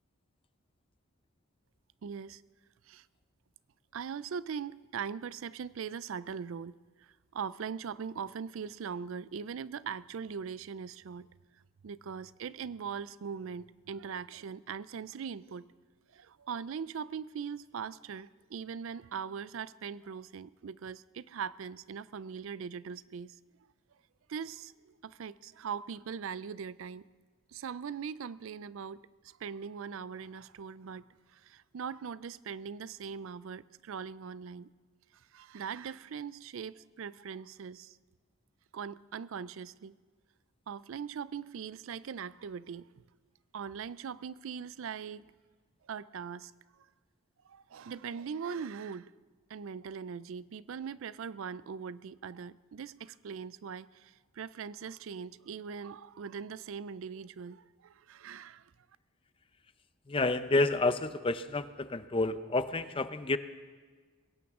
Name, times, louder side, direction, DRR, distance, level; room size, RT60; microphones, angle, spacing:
voice 1, 2.0-2.4 2.9-3.1 3.9-11.3 11.8-15.7 16.1-23.4 24.3-27.1 27.5-31.1 31.3-34.7 35.3-38.0 38.7-40.0 40.7-42.9 43.5-45.3 45.8-46.5 47.4-49.1 49.5-58.7, right 6 dB, 65° right, 18 dB, 0.4 m, -41 dB
voice 2, 60.1-63.4, left 2 dB, 25° left, 12 dB, 0.6 m, -29 dB
21.5 x 17.0 x 3.7 m, 1.5 s
head